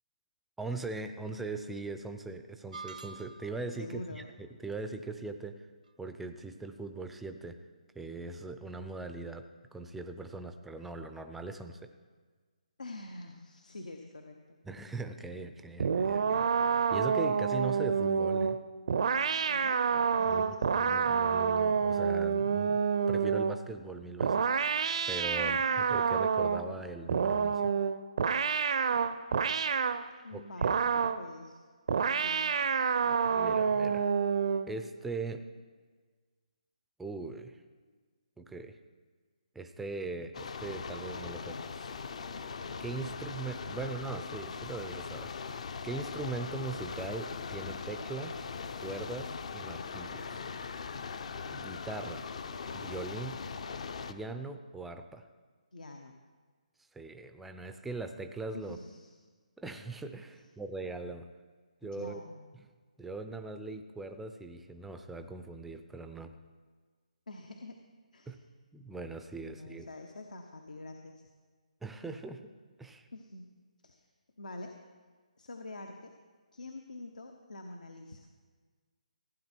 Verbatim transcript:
Once, once, sí, es once, es once, es once. Te iba a decir que Seguro. siete, te iba a decir que siete, porque existe el fútbol siete, que es una modalidad con siete personas, pero no, lo normal es once. Sí, es correcto. Ok, ok, ok, ok. Y eso que casi no sé de fútbol, ¿eh? No, no, no, no, no. O sea, mm, prefiero el básquetbol mil veces. Pero no sé por qué recordaba el número once. Ok, Vale, pues mira, mira. Este. Uy, ok. Este, este tal vez no lo sepas. ¿Qué instrumento? Bueno, no, sí, sí lo debes de saber. ¿Qué instrumento musical tiene teclas, cuerdas y martillos? ¿Guitarra, violín, piano o arpa? piano. Sí, bueno, es que las teclas lo, lo regaló. Yo, Claro. yo nada más leí cuerdas y dije, no, se va a confundir, pero no. Bueno, sigue, Bueno, sigue. esa, esa está fácil, gracias. Vale. Sobre arte, ¿quién pintó la Mona Lisa?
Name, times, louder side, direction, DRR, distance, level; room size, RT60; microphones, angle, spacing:
voice 1, 0.6-5.6 6.0-7.6 7.9-9.4 9.7-11.8 14.6-16.5 16.9-18.6 20.3-22.8 23.1-24.7 25.1-27.7 30.3-30.7 33.4-34.1 34.7-35.4 37.0-37.6 38.4-38.8 39.6-41.9 42.8-45.6 45.8-48.5 48.8-50.4 51.5-52.3 52.7-53.4 54.1-55.2 56.9-58.8 59.6-61.3 61.8-62.2 62.5-62.7 63.0-66.3 68.3-68.4 68.7-69.9 71.8-72.5 72.8-73.1, right 3 dB, 5° right, 7 dB, 0.4 m, -40 dB
sound 1, 2.7-3.7, right 4 dB, 85° right, 0.9 m, -45 dB
voice 2, 3.8-4.3 12.8-14.4 19.5-19.8 20.2-20.7 25.3-25.8 30.2-30.8 31.2-31.6 32.2-32.9 43.1-43.2 55.7-56.2 58.5-59.2 61.8-62.5 67.3-67.8 68.1-68.4 69.4-71.2 73.1-73.5 73.8-74.0 74.4-74.7 75.4-76.1 76.5-78.3, left 2 dB, 80° left, 4 dB, 1.0 m, -46 dB
sound 2, 15.8-23.6 24.2-26.7 27.1-30.0 30.6-31.3 31.9-34.7, right 6 dB, 55° right, 0.5 m, -28 dB
sound 3, 40.3-54.1, left 5 dB, 55° left, 0.7 m, -40 dB
15.5 x 9.8 x 4.5 m, 1.5 s
hypercardioid pair, 160°, 4 cm